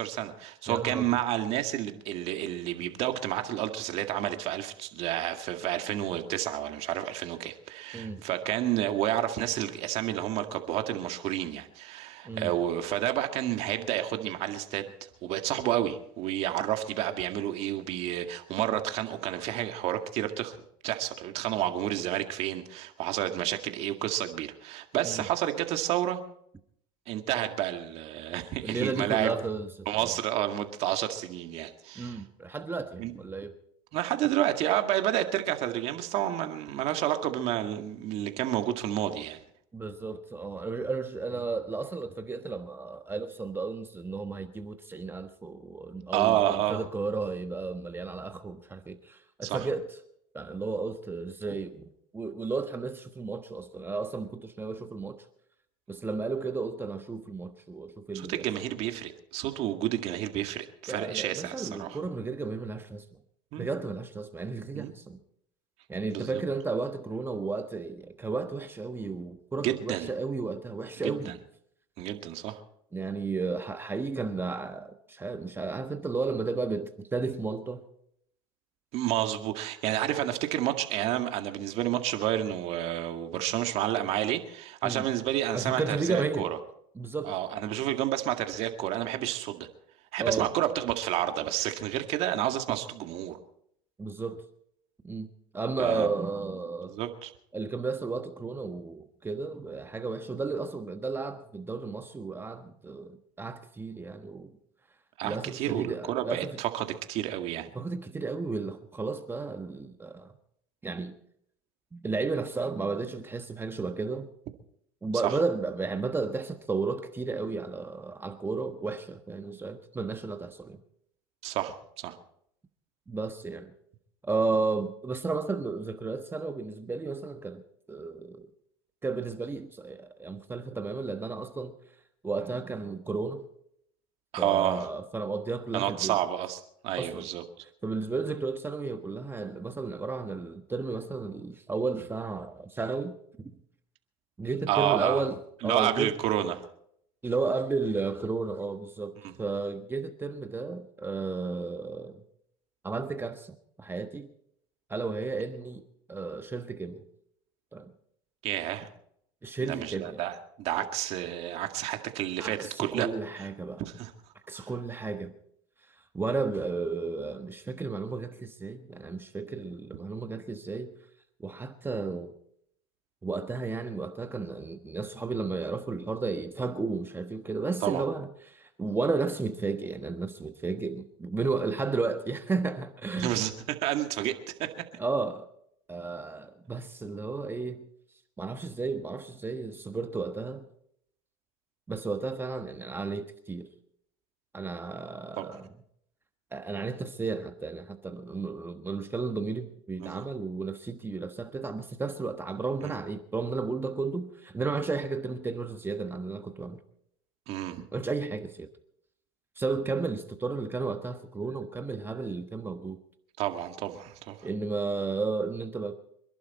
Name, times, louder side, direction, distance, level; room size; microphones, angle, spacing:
voice 1, 0.0-14.9 15.2-20.6 20.8-26.2 27.1-29.4 29.9-32.2 33.0-33.1 33.9-39.4 46.1-46.8 49.4-49.7 58.3-62.0 63.5-63.7 64.7-64.9 66.1-66.4 69.6-70.1 71.0-71.3 72.0-72.6 78.9-86.6 87.2-89.7 90.1-93.4 95.8-96.1 96.8-97.3 105.2-107.7 115.2-115.4 121.4-122.2 134.3-134.9 135.7-137.4 144.7-145.2 145.6-146.6 158.4-158.9 159.6-163.1 163.4-163.5 163.8-164.1 164.5-164.7 177.8-178.0 183.2-184.7 195.4-195.5 200.0-200.2 202.8-203.0 207.5-207.8 213.4-214.4, right 13 dB, 60° right, 2.0 m, -30 dB
voice 2, 0.7-1.2 7.9-8.2 12.2-12.5 25.0-25.3 28.6-30.2 32.0-33.5 39.7-50.0 50.3-55.2 55.9-58.5 60.9-63.0 63.6-65.2 65.9-71.4 72.9-77.8 84.8-85.1 85.5-86.5 87.0-87.4 90.2-90.5 94.0-94.4 95.0-95.3 95.5-96.9 97.5-104.5 105.2-106.6 107.7-110.3 110.8-111.1 111.9-114.3 115.0-120.8 123.1-123.7 124.2-127.6 127.9-128.5 129.0-131.8 132.2-133.5 134.4-136.2 137.0-137.3 137.8-143.2 143.4-143.5 144.4-146.2 147.2-152.2 152.8-154.3 154.9-155.8 156.1-157.0 157.7-157.9 159.4-160.2 160.8-160.9 162.4-163.8 164.5-165.3 166.1-170.9 171.4-172.3 173.2-183.4 185.0-185.5 185.9-187.9 188.4-190.6 191.9-193.7 194.5-195.6 196.5-206.8 207.9-208.7 209.6-213.0 214.4-215.9, right 4 dB, 20° right, 1.3 m, -33 dB
26.5 x 11.5 x 4.2 m
hypercardioid pair, 90°, 12 cm